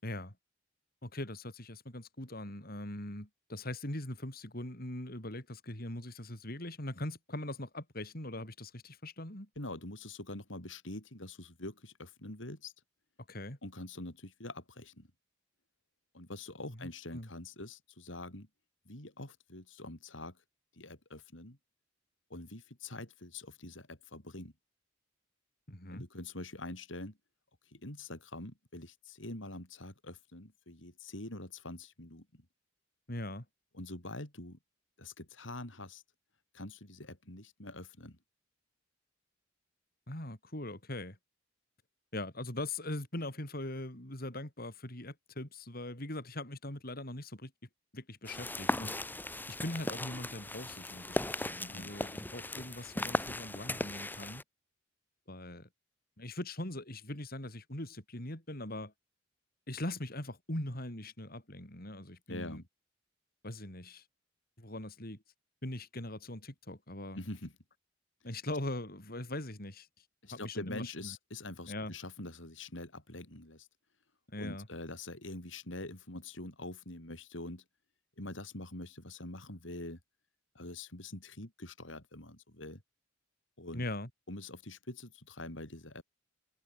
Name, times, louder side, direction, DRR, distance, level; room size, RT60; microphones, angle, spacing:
voice 1, 0.0-0.3 1.0-9.5 13.3-13.6 16.8-17.3 25.7-26.1 33.1-33.5 40.1-41.2 42.1-47.5 47.9-49.0 49.5-54.4 55.3-55.7 56.2-58.9 59.7-62.6 63.4-64.0 64.6-65.2 65.6-67.2 68.2-69.9 70.3-71.2 71.7-71.9 74.3-74.7 83.7-84.1, left 1 dB, 50° left, 5.5 m, -41 dB
voice 2, 9.6-12.7 13.6-15.1 16.1-18.5 18.9-20.4 20.7-21.6 22.3-24.5 25.9-27.2 27.6-32.4 33.7-34.6 35.0-36.0 36.5-38.2 51.6-51.9 62.3-62.6 67.1-67.5 70.2-73.7 74.4-77.6 78.2-80.0 80.5-82.8 83.6-83.8 84.3-86.0, left 2 dB, 75° left, 4.7 m, -45 dB
sound 1, 48.2-54.4, left 1 dB, 10° left, 2.6 m, -37 dB
open air
head